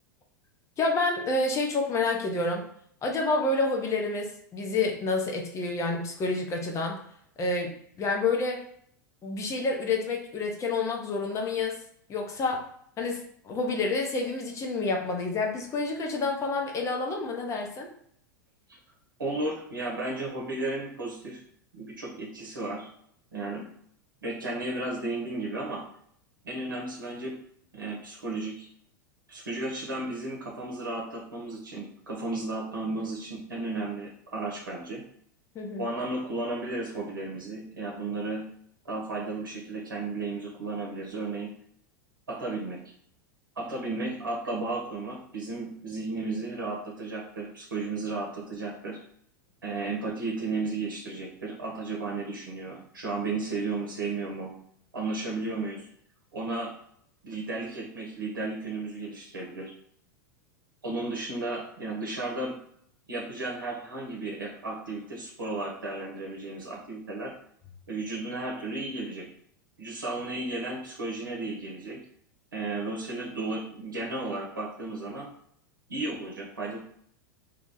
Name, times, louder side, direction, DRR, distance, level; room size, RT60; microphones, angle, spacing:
voice 1, 0.8-2.6 3.0-7.0 7.4-8.6 9.2-11.7 12.1-12.6 13.0-17.9 35.5-35.8, left 3 dB, 30° left, 2 dB, 0.8 m, -28 dB
voice 2, 19.2-21.4 21.7-22.9 23.3-23.7 24.2-25.9 26.4-27.3 27.7-28.7 29.3-35.0 35.8-38.5 38.8-41.5 42.3-42.8 43.6-49.0 49.6-54.6 54.9-55.9 56.3-56.8 57.2-59.7 60.8-62.6 63.1-67.3 67.9-69.3 69.8-72.0 72.5-75.3 75.9-76.8, right 2 dB, 80° right, -3 dB, 0.9 m, -34 dB
2.9 x 2.3 x 3.9 m, 0.66 s
figure-of-eight pair, 90°, 11 cm